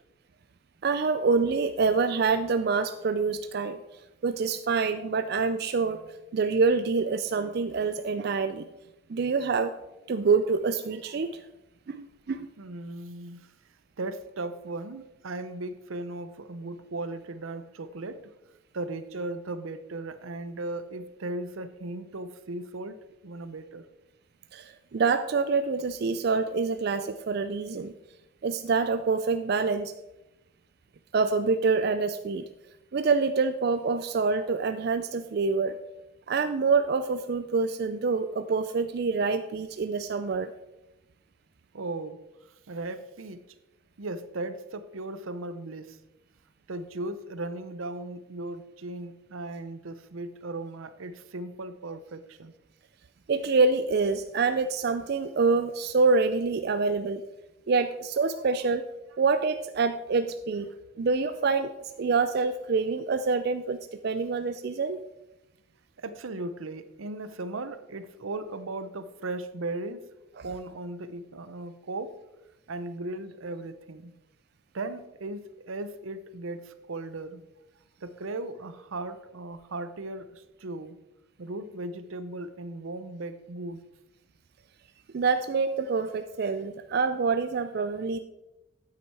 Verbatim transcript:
I have only ever had the mass produced kind, which is fine, but I am sure the real deal is something else entirely. Do you have to go to a sweet treat? Mm, that's tough one. I'm big fan of good quality dark chocolate. The richer, the better. And uh, if there is a hint of sea salt, even a better. Dark chocolate with a sea salt is a classic for a reason. It's that a perfect balance of a bitter and a sweet, with a little pop of salt to enhance the flavor. I am more of a fruit person though, a perfectly ripe peach in the summer. Oh, ripe peach. Yes, that's the pure summer bliss. The juice running down your chin and the sweet aroma. It's simple perfection. It really is, and it's something uh, so readily available, yet so special. What it's at its peak. Do you find yourself craving a certain foods depending on the season? Absolutely. In the summer, it's all about the fresh berries, corn on the uh, cob, and grilled everything. Then, is as it gets colder, the crave a heart, a heartier stew, root vegetable, and warm baked goods. That's make the perfect sense. Our bodies are probably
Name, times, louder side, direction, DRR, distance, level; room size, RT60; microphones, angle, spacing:
voice 1, 0.8-3.8 4.2-6.0 6.3-8.7 9.1-9.7 10.1-11.4 11.9-12.5 24.5-27.9 28.4-29.9 31.1-32.5 32.9-35.8 36.3-40.5 53.3-57.2 57.7-58.9 59.2-60.7 61.0-61.7 62.0-65.0 70.4-70.5 85.1-88.2, right 4 dB, 50° right, 9 dB, 0.4 m, -26 dB
voice 2, 12.6-13.5 14.0-18.3 18.7-23.9 41.7-42.2 42.7-43.6 44.0-46.0 46.7-52.5 66.0-70.1 70.4-72.2 72.7-74.1 74.7-77.4 78.0-81.0 81.4-83.8, right 2 dB, 80° right, 12 dB, 0.7 m, -37 dB
9.4 x 8.4 x 4.7 m, 0.97 s
head